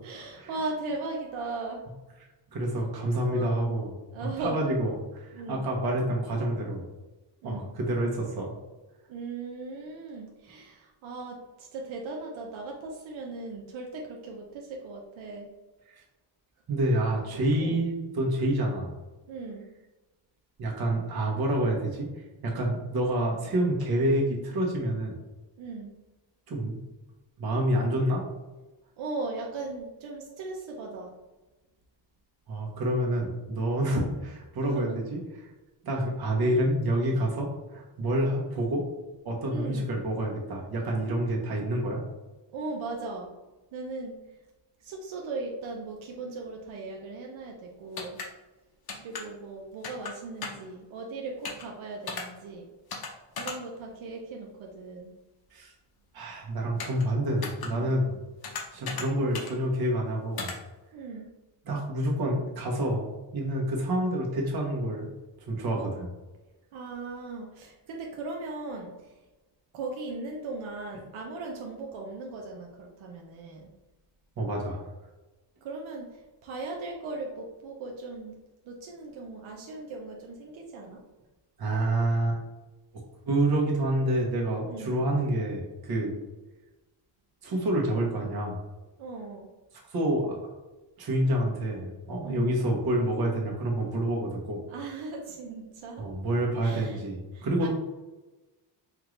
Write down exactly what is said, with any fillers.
와, 대박이다. 그래서 감사합니다 하고 어. 타가지고 음. 아까 말했던 과정대로 어 그대로 했었어. 음, 아, 진짜 대단하다. 나 같았으면은 절대 그렇게 못했을 것 같아. 근데 야 제이 넌 제이잖아. 응, 약간 아 뭐라고 해야 되지? 약간 너가 세운 계획이 틀어지면은 응. 좀 마음이 안 좋나? 어, 약간 좀 스트레스 받아. 어 그러면은 너는 뭐라고 해야 어, 되지? 딱 아 내일은 여기 가서 뭘 보고 어떤 응. 음식을 먹어야겠다. 약간 이런 게 다 있는 거야? 어, 맞아. 나는 숙소도 일단 뭐 기본적으로 다 예약을 해놔야 되고, 그리고 뭐 뭐가 맛있는지, 어디를 꼭 가봐야 되는지, 이런 거 다 계획해 놓거든. 아, 나랑 좀 반대네. 나는 진짜 그런 걸 전혀 계획 안 하고 응. 딱 무조건 가서 있는 그 상황대로 대처하는 걸 좀 좋아하거든. 아, 근데 그러면 거기 있는 동안 아무런 정보가 없는 거잖아, 그렇다면은. 어, 맞아. 그러면 봐야 될 거를 못 보고 좀 놓치는 경우, 아쉬운 경우가 좀 생기지 않아? 아, 뭐 그러기도 한데 내가 응. 주로 하는 게 그 숙소를 잡을 거 아니야. 어. 숙소 주인장한테 어, 여기서 뭘 먹어야 되냐 그런 거 물어보거든 꼭. 아, 진짜? 어, 뭘 봐야 되는지. 그리고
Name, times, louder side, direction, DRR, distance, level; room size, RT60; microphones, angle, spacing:
voice 1, 0.0-1.8 3.3-3.7 4.1-4.6 5.3-5.7 7.4-7.7 9.1-15.5 17.6-17.8 19.3-19.7 25.6-25.9 29.0-31.1 34.6-35.0 39.5-39.8 42.5-43.3 43.7-44.1 44.8-48.2 48.9-52.7 53.4-55.1 57.7-57.9 60.9-61.3 66.7-69.1 69.7-73.7 75.6-76.1 76.4-78.4 78.6-81.0 84.7-85.0 89.0-89.5 92.2-92.5 94.7-96.0 96.6-97.0 97.3-97.7, right 3 dB, 85° right, 0 dB, 0.7 m, -38 dB
voice 2, 2.5-3.9 4.2-6.8 7.4-8.5 16.7-18.9 20.6-22.1 22.4-25.1 26.5-26.8 27.4-28.3 32.5-35.2 35.8-38.8 39.2-42.0 55.5-55.7 56.1-58.2 58.7-60.5 61.6-63.0 63.3-65.1 65.5-66.1 74.4-74.8 81.6-82.4 83.2-86.1 87.4-88.6 89.9-90.4 91.0-94.6 96.0-97.7, right 1 dB, 55° right, -2 dB, 1.1 m, -28 dB
sound 1, 48.0-48.3 48.9-49.2 49.8-50.1 50.4-50.7 51.4-51.6 52.1-52.2 52.9-53.1 53.4-53.6 56.8-57.0 57.4-57.7 58.4-59.1 59.3-59.5 60.4-60.6, left 4 dB, 55° left, 0.7 m, -35 dB
4.6 x 2.5 x 3.2 m, 1.1 s
wide cardioid pair, 150°, 46 cm